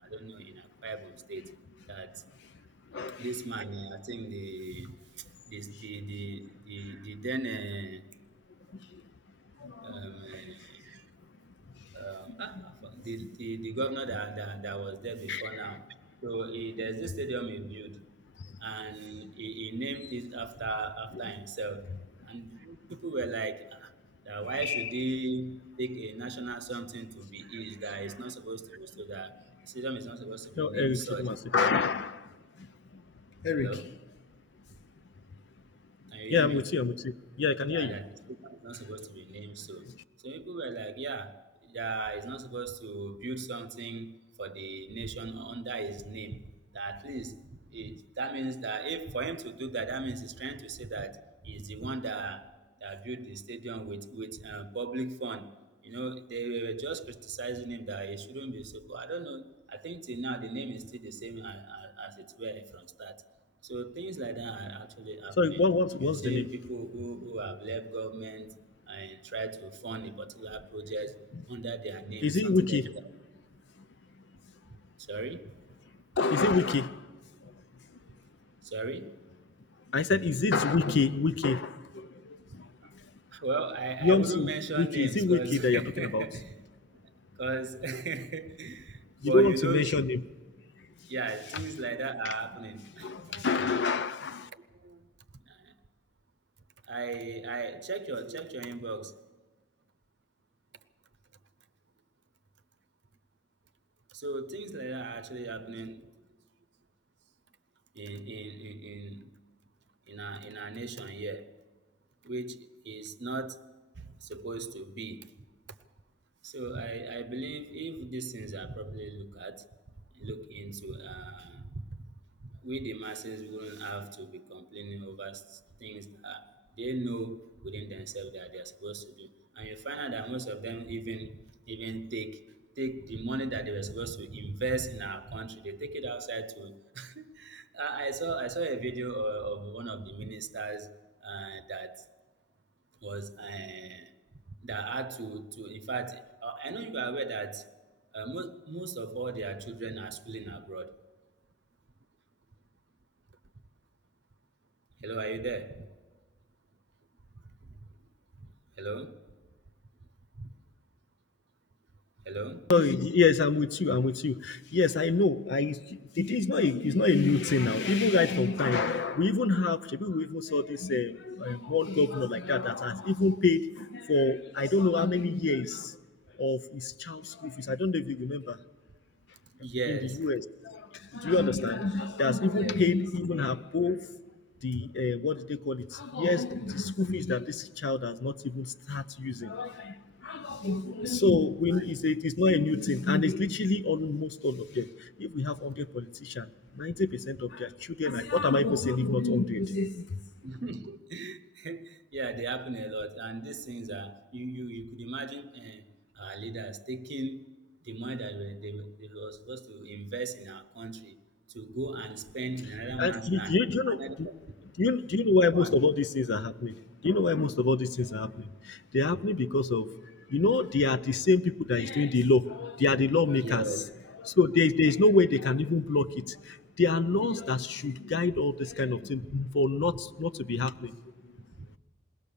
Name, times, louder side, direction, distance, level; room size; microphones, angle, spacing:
voice 1, 0.0-1.5 1.9-2.2 3.2-4.9 5.5-8.0 9.8-11.0 11.9-15.9 16.2-18.0 18.6-21.9 22.2-23.9 24.3-31.2 33.6-33.9 36.1-36.7 37.7-39.9 40.2-41.4 41.6-44.1 44.4-46.4 46.7-47.4 47.7-52.5 52.8-55.5 55.8-63.2 63.6-65.7 66.0-68.5 68.9-71.2 71.5-72.9 75.1-75.5 78.6-79.2 83.3-86.5 87.4-90.0 91.1-93.6 94.8-95.1 95.5-95.7 96.9-99.2 104.1-106.1 107.9-109.3 110.1-111.5 112.2-113.6 114.0-115.3 116.4-119.6 120.1-121.8 122.4-126.5 126.8-129.3 129.6-131.4 131.7-132.4 132.8-140.9 141.2-142.0 143.0-144.1 144.6-147.7 148.1-150.9 155.0-155.9 158.4-158.5 158.8-159.2 160.4-160.5 162.2-162.7 179.6-180.2 182.6-182.8 191.7-191.8 200.4-205.8 206.2-207.4 207.8-211.2 211.5-213.6 213.9-214.6 215.5-215.8 223.3-223.9 229.3-229.4 231.6-231.8, right 3 dB, 65° right, 0.8 m, -37 dB
voice 2, 2.9-3.2 8.9-9.0 9.6-10.5 12.3-12.4 15.3-15.4 24.6-24.8 30.6-32.3 32.6-32.7 32.9-33.0 33.4-33.8 36.3-38.0 65.4-66.5 72.2-72.9 76.2-77.0 77.4-77.5 79.9-82.7 84.0-86.2 89.2-90.2 93.0-94.5 162.7-176.0 176.4-178.6 179.9-184.1 184.6-189.9 190.2-196.5 196.7-200.2 213.0-214.3 214.8-216.7 217.0-219.9 220.3-223.7 224.2-230.9, left 3 dB, 65° left, 0.5 m, -27 dB
21.5 x 17.5 x 6.9 m
head